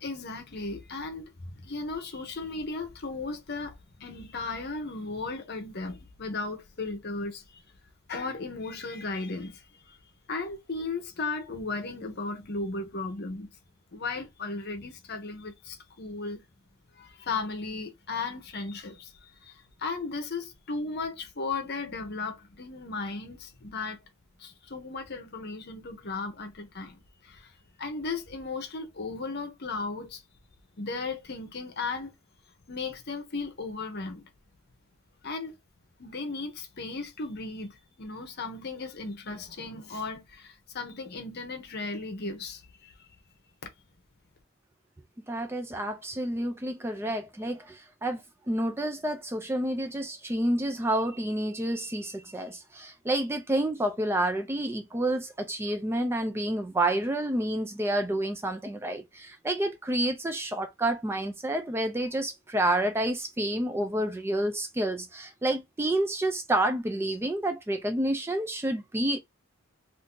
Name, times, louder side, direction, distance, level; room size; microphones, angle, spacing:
voice 1, 0.0-7.6 8.1-10.0 10.3-13.5 13.9-16.4 17.0-24.0 24.4-27.5 27.8-30.2 30.8-32.1 32.7-34.3 35.2-35.5 36.0-43.1, left 3 dB, 50° left, 0.8 m, -36 dB
voice 2, 45.3-69.2, right 1 dB, 10° right, 0.3 m, -29 dB
2.7 x 2.5 x 3.6 m
head